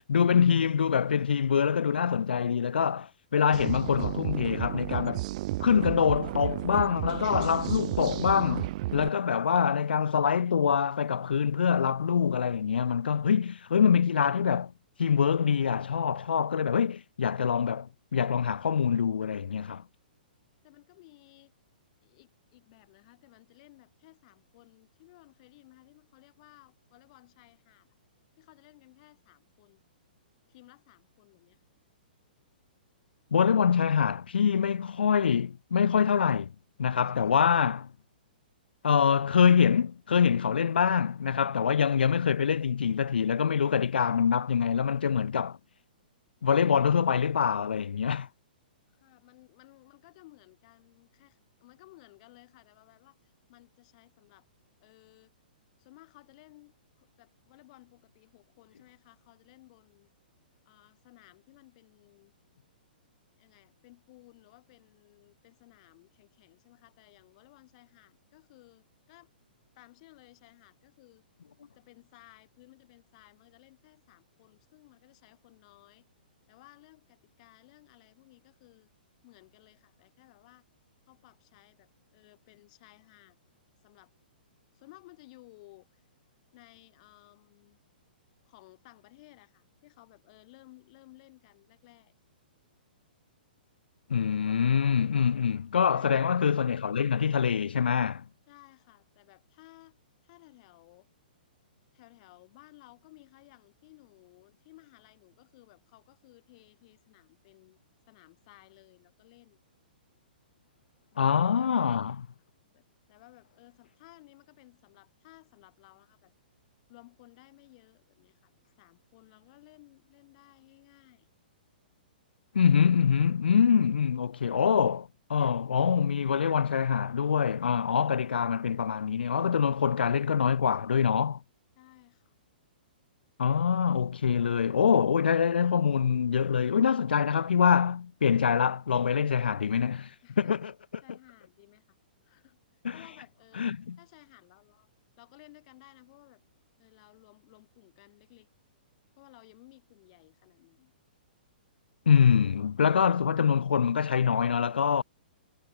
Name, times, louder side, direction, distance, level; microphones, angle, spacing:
voice 1, 0.1-5.2 5.6-14.7 15.0-19.8 33.3-36.5 36.8-37.9 38.8-45.6 46.4-48.3 94.1-98.2 111.2-112.2 122.5-131.4 133.4-140.1 140.4-140.7 142.8-142.9 143.6-144.0 152.1-155.0, left 7 dB, 80° left, 0.6 m, -25 dB
sound 1, 3.5-9.1, right 17 dB, 45° right, 0.6 m, -33 dB
voice 2, 20.6-21.5 22.0-27.9 28.4-29.8 30.5-31.6 37.1-37.5 48.9-54.5 54.8-55.3 55.8-60.1 60.6-62.3 63.4-69.3 69.8-71.2 71.7-76.0 76.5-78.9 79.2-80.6 81.1-83.4 83.8-84.1 84.7-86.1 86.5-87.8 88.4-92.1 95.9-96.3 98.5-100.0 100.2-101.1 101.9-107.8 108.1-109.6 111.1-112.2 112.7-116.3 116.9-118.5 118.8-121.3 131.8-132.4 140.2-140.7 141.0-142.0 142.2-143.7 144.0-144.9 145.2-146.4 146.8-148.5 149.2-150.9, left 20 dB, 45° left, 2.9 m, -57 dB
hypercardioid pair, 135°, 5 cm